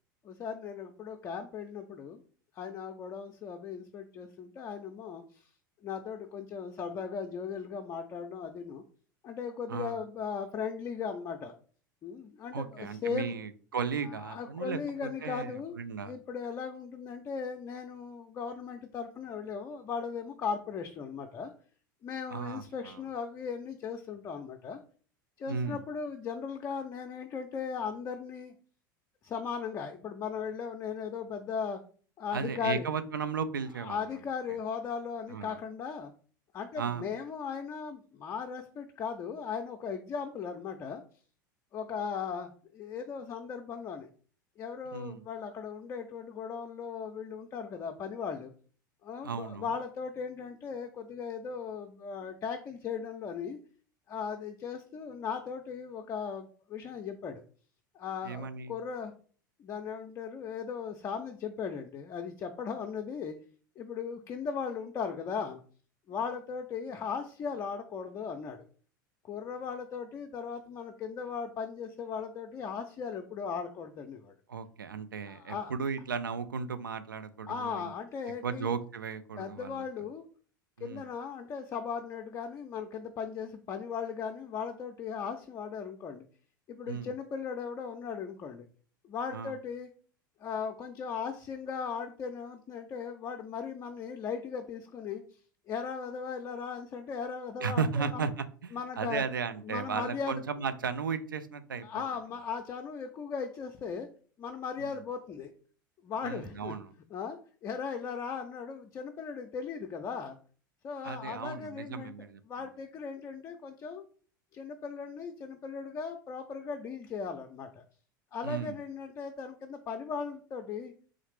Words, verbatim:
ఓసారి నేను ఎప్పుడో క్యాంప్ వెళ్ళినప్పుడు ఆయన గోడౌన్స్ అవి ఇన్స్‌పెక్ట్ చేస్తుంటే ఆయనేమో నాతోటి కొంచెం సరదాగా జోవియల్‌గా మాట్లాడడం అదీను. అంటే కొద్దిగా ఆ! ఆహ్, ఫ్రెండ్లీగా అనమాట. హ్మ్. అంటే ఓకే. అంటే మీ సేమ్ కొలీగా ఆహ్, అతను కొలీగ్ అని లేకపోతే కాదు. ఫ్రెండా? ఇప్పుడు ఎలాగుంటుందంటే నేను గవర్నమెంట్ తరఫున వెళ్ళాము. వాళ్ళదేమో కార్పొరేషన్ అనమాట. మేము ఆహా! ఇన్స్‌పెక్షన్ అవి అన్నీ చేస్తుంటాం అనమాట. హ్మ్. చేస్తున్నప్పుడు జనరల్‌గా నేనేంటంటే అందరిని సమానంగా ఇప్పుడు మనం వెళ్ళాం నేనేదో పెద్ద అదే అధికారి ఏకవచనంలో పిలిచేవాళ్ళనమాట అధికారి మీరు. హోదాలో అని ఆ! కాకుండా అంటే ఆ! మేము ఆయన మా రెస్పెక్ట్ కాదు. ఆయన ఒక ఎగ్జాంపుల్ అనమాట. ఒక ఏదో సందర్భంలోని ఎవరో హ్మ్. వాళ్ళక్కడ ఉండేటువంటి గోడౌన్‌లో వీళ్ళు ఉంటారు కదా! పనివాళ్ళు. ఆ! వ అవును. వాళ్ళతోటేంటంటే కొద్దిగా ఏదో ఆహ్, టాకిల్ చేయడంలోని ఆహ్, అది చేస్తూ నాతోటి ఒక విషయం చెప్పాడు. ఆహ్, ఏమని? కుర్ర దాన్నేమంటారు ఏదో సామెత చెప్పాడండి. అది చెప్పడం అన్నది ఇప్పుడు కింద వాళ్ళు ఉంటారు కదా! వాళ్ళతోటి హాస్యాలు ఆడకూడదు అన్నాడు. కుర్రవాళ్ళతోటి తర్వాత మన కింద వా పనిచేసే వాళ్ళతోటి హాస్యాలు ఎప్పుడూ ఆడకూడదనేవాడు. ఓకే. అంటే ఆ! ఎప్పుడు ఇట్లా నవ్వుకుంటూ ఆ! మాట్లాడకూడదు. ఇం అంటే ఎక్కువ ఏంటి జోక్స్ వేయకూడదు పెద్దవాళ్ళు వాళ్ళతోని. హ్మ్. కిందన అంటే సబార్డినేట్ గాని, మన కింద పనిచేసే పని వాళ్ళు గాని, వాళ్ళతోటి హాస్యం ఆడారనుకోండి. ఇప్పుడు హ్మ్. చిన్న పిల్లోడు ఎవడో ఉన్నాడనుకోండి. ఆ! వాడితోటి ఆహ్, కొంచెం హాస్యంగా ఆడితేనేమవుతుందంటే, వాడు మరీ మనని లైట్‌గా తీసుకొని, "ఏరా వెధవా ఇలా రా" అనేసంటే, "ఏరా వెధవా" అంటే మన మనక అదే. అదే. అంటే మన వాళ్ళకి మర్యాద కొంచెం ఆ చనువు ఇచ్చేసినట్టు ఆ! మ అయిపోతదింక. ఆ చనువు ఎక్కువగా ఇచ్చేస్తే మన మర్యాద హ్మ్. పోతుంది. వాడు హ్మ్. అవును. ఆ! "ఏరా ఇలా రా" అన్నాడు. చిన్న పిల్లోడికి తెలీదు కదా! సో, అదే. అవును. నిజమే అలాగనేంటంటే మీరు వాడి చెప్పింది. దగ్గరేంటంటే కొంచెం చిన్న పిల్లోడిని చిన్న పిల్లోడిగా ప్రాపర్‌గా డీల్ చేయాలనమాట. హ్మ్. అలాగేనేంటంటే తన కింద పని వాళ్ళతోటి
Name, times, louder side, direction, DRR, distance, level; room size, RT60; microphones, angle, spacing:
voice 1, 0.2-2.2 2.5-5.4 5.8-8.8 9.2-11.5 12.0-13.3 14.2-15.7 16.0-21.5 22.0-24.8 25.4-28.5 29.2-31.8 32.2-32.9 33.8-36.1 36.5-41.0 41.7-44.1 44.6-48.5 49.0-53.6 54.1-57.4 57.9-59.1 59.6-63.4 63.8-65.6 66.1-68.6 69.2-74.3 75.3-75.7 77.5-78.7 79.4-80.2 80.8-86.2 86.7-88.7 89.1-89.9 90.4-95.2 95.7-98.3 98.7-99.2 99.6-100.4 101.8-104.1 104.4-105.5 106.0-106.7 107.1-110.4 110.8-112.1 112.5-114.0 114.5-117.8 118.3-120.9, left 6 dB, 25° left, 4 dB, 0.4 m, -37 dB
voice 2, 12.5-14.8 15.2-16.1 22.3-23.0 25.5-25.8 32.3-34.1 35.3-35.5 36.8-37.1 44.9-45.2 49.2-49.7 58.2-58.7 74.5-77.9 78.4-79.8 80.8-81.0 86.9-87.1 89.3-89.5 97.6-101.9 104.8-104.9 106.2-106.9 111.0-112.4 118.4-118.8, right 6 dB, 75° right, 11 dB, 0.4 m, -35 dB
3.7 x 3.1 x 3.3 m, 0.42 s
figure-of-eight pair, 80°, 11 cm